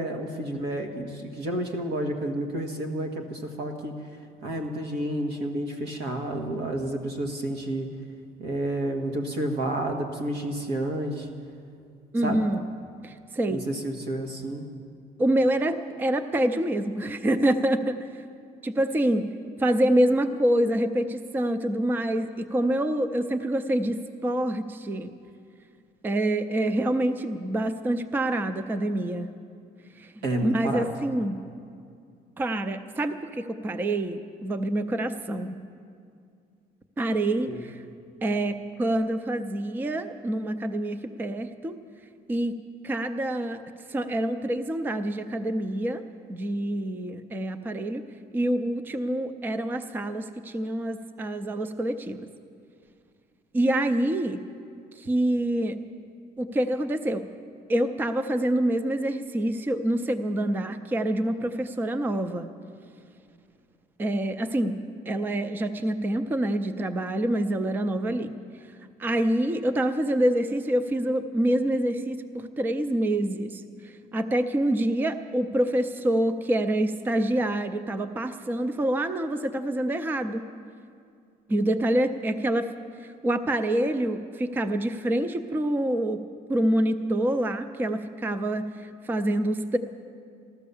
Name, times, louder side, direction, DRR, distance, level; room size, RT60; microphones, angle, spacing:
voice 1, 0.0-3.9 4.4-7.9 8.4-11.3 12.2-12.4 13.5-14.7 30.2-30.9 37.5-37.7, right 1 dB, 90° right, 4 dB, 1.8 m, -30 dB
voice 2, 12.1-12.6 13.0-13.6 15.2-18.2 18.6-19.3 19.6-25.1 26.0-29.3 30.0-31.4 32.4-35.6 37.0-37.8 38.2-41.8 42.3-42.6 42.8-43.6 43.9-48.0 48.3-52.2 53.5-54.4 55.0-55.8 56.4-57.3 57.7-62.5 64.0-64.8 65.1-68.3 69.0-80.4 81.5-82.7 83.0-86.2 86.5-89.8, right 1 dB, 10° right, 11 dB, 0.4 m, -26 dB
14.5 x 12.5 x 7.0 m, 2.3 s
cardioid pair, 175°, 17 cm